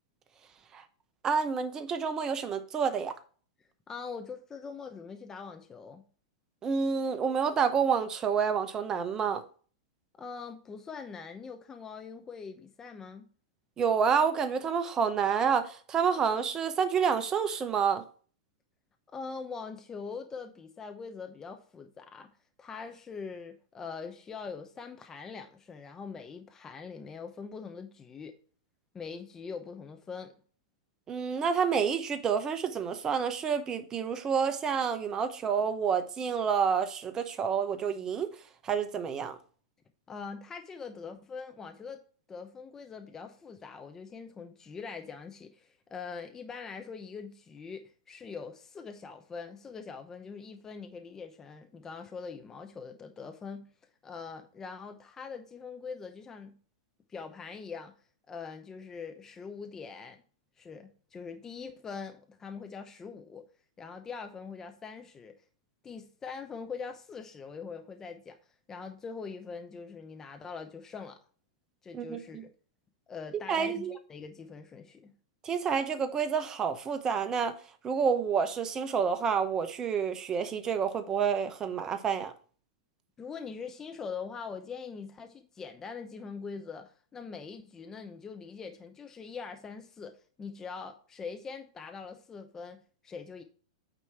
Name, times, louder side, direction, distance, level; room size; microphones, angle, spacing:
voice 1, 1.2-3.1 6.6-9.4 13.8-18.0 31.1-38.3 38.6-39.4 71.9-72.4 73.5-74.0 75.4-77.5 77.8-82.3, right 6 dB, 25° right, 1.0 m, -29 dB
voice 2, 3.9-6.0 10.2-13.2 19.1-22.3 22.6-28.3 28.9-30.3 40.1-42.0 42.3-53.7 54.0-56.5 57.1-57.9 58.3-60.2 60.6-63.4 63.8-65.3 65.8-68.4 68.7-71.2 71.8-72.5 73.1-75.1 83.2-93.4, left 5 dB, 20° left, 0.8 m, -43 dB
9.0 x 3.1 x 5.9 m
hypercardioid pair, 125°, 3 cm